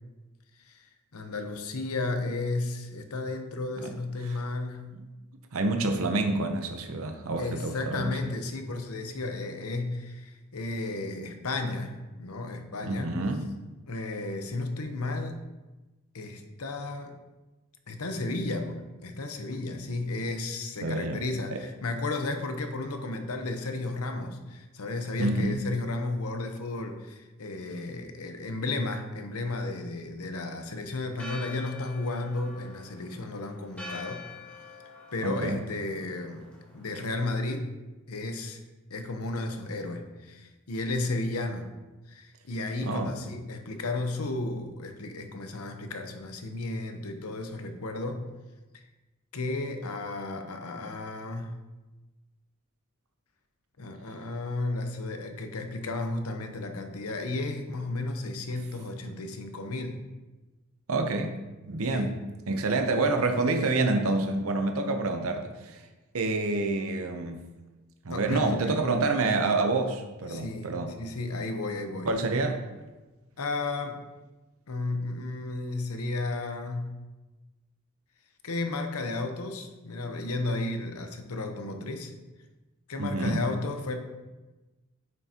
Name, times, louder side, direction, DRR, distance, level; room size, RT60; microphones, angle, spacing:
voice 1, 0.6-5.0 7.4-13.1 13.9-15.4 16.1-17.1 17.9-34.2 35.1-36.5 36.7-37.7 38.1-38.6 38.9-41.7 42.1-48.3 48.7-48.8 49.3-51.6 53.8-60.0 61.9-62.1 68.1-68.8 70.3-70.7 71.0-72.1 73.4-74.0 74.7-77.0 78.4-82.1 82.9-84.0, left 2 dB, 90° left, 6 dB, 0.8 m, -33 dB
voice 2, 5.5-8.2 12.8-13.5 20.8-21.2 21.5-21.6 25.2-25.6 35.2-35.6 42.8-43.1 60.9-62.2 62.5-65.8 66.1-67.5 68.0-70.9 72.0-72.6 83.0-83.4, right 2 dB, 75° right, 5 dB, 0.7 m, -28 dB
Church bell, 31.2-37.4, left 2 dB, 5° left, 2.3 m, -46 dB
9.2 x 5.9 x 2.8 m, 1.1 s
head